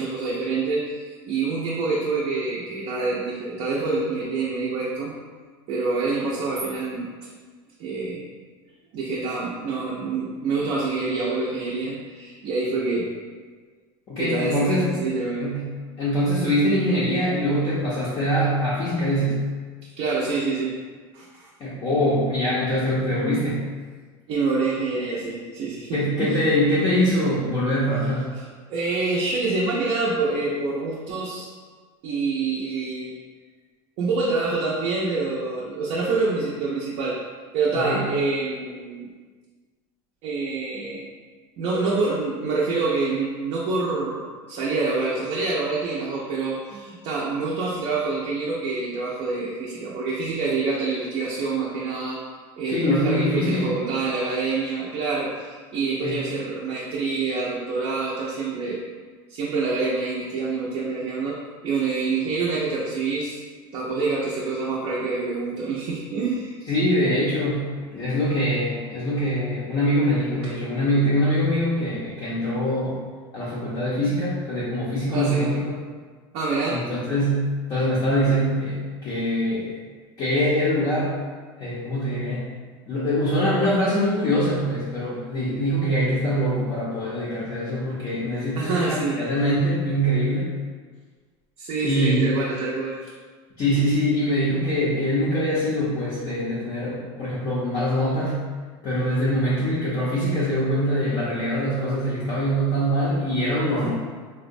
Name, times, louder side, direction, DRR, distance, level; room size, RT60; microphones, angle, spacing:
voice 1, 0.0-5.1 5.7-7.1 7.8-8.2 8.9-13.1 14.2-15.5 20.0-20.7 21.1-21.5 24.3-26.3 28.7-31.5 32.0-33.1 34.0-37.2 37.5-39.1 40.2-41.0 41.6-52.2 52.6-58.8 59.3-61.4 61.6-63.4 63.7-66.6 75.1-75.5 76.3-76.8 88.6-89.2 91.6-93.1 103.8-103.9, right 3 dB, 45° right, -5 dB, 0.5 m, -26 dB
voice 2, 14.1-15.1 15.4-15.7 16.0-19.4 21.6-23.6 25.9-28.3 37.7-38.1 52.7-53.7 56.0-56.2 66.7-73.0 73.3-75.6 76.7-79.8 80.2-81.1 81.6-82.4 82.9-90.5 91.8-92.2 93.6-98.4 98.8-103.9, equal, 30° left, -8 dB, 0.5 m, -23 dB
3.7 x 2.1 x 2.5 m, 1.5 s
cardioid pair, 165°, 13 cm